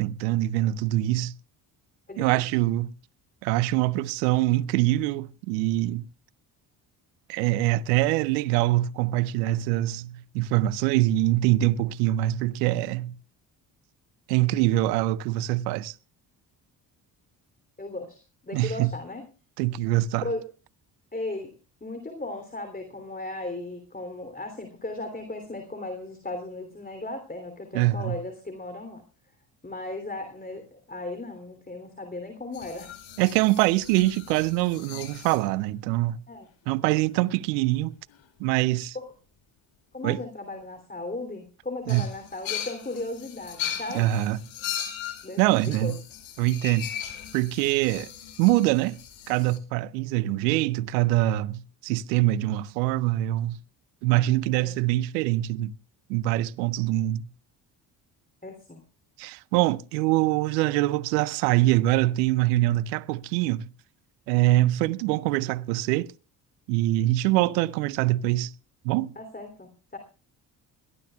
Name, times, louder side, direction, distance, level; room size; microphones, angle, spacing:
voice 1, 0.0-1.3 2.2-2.9 3.4-6.1 7.3-13.1 14.3-15.9 18.5-18.9 19.6-20.2 27.7-28.2 33.2-36.2 36.7-37.9 38.4-39.0 40.0-40.2 41.9-42.1 43.9-44.4 45.4-46.0 46.4-46.9 47.3-48.1 48.4-49.0 49.3-53.6 54.0-55.7 56.1-57.3 59.2-63.7 64.3-66.1 66.7-68.5 68.8-69.1, right 16 dB, 85° right, 0.7 m, -24 dB
voice 2, 2.1-2.4 17.8-19.3 20.2-20.4 21.1-21.5 21.8-29.0 29.6-32.9 36.3-36.5 38.9-39.1 39.9-44.1 45.2-45.9 54.5-54.7 58.4-58.8 69.1-70.0, left 2 dB, 20° left, 3.1 m, -36 dB
sound 1, 32.5-35.4 36.7-36.8 37.1-37.4 38.1-38.2 41.9-49.6, left 9 dB, 65° left, 2.7 m, -38 dB
21.5 x 14.0 x 2.4 m
hypercardioid pair, 50°, 50 cm